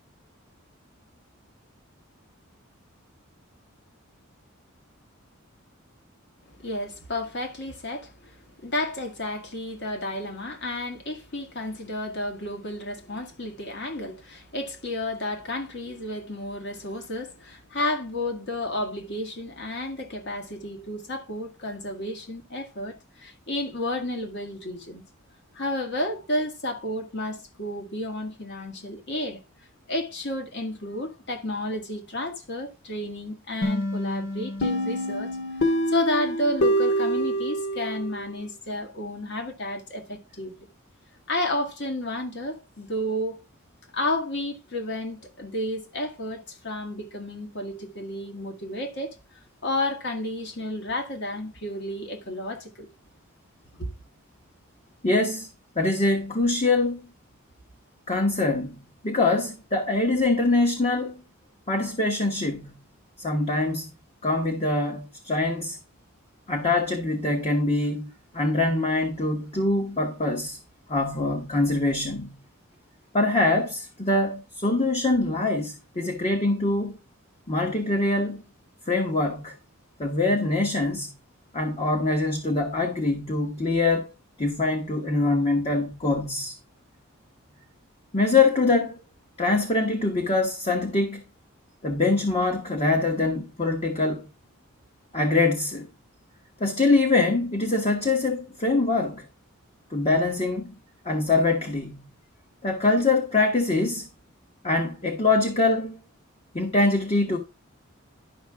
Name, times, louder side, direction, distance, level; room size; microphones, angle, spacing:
voice 1, 6.6-25.0 25.5-29.4 29.9-40.7 41.3-43.4 43.9-49.2 49.6-52.9 53.8-53.9, left 1 dB, 55° left, 1.8 m, -31 dB
sound 1, 33.6-38.3, equal, 90° left, 1.8 m, -26 dB
voice 2, 55.0-55.5 55.7-57.1 58.1-58.8 59.0-61.2 61.7-62.8 63.2-63.9 64.2-65.8 66.5-68.1 68.3-70.6 70.9-72.3 73.1-77.0 77.5-78.4 78.9-79.6 80.0-81.1 81.5-84.1 84.4-86.5 88.1-89.0 89.4-91.2 91.8-94.3 95.1-95.9 96.6-99.2 99.9-100.8 101.0-102.1 102.6-104.1 104.6-106.0 106.5-107.4, left 2 dB, 30° left, 1.2 m, -24 dB
11.5 x 5.8 x 3.6 m
head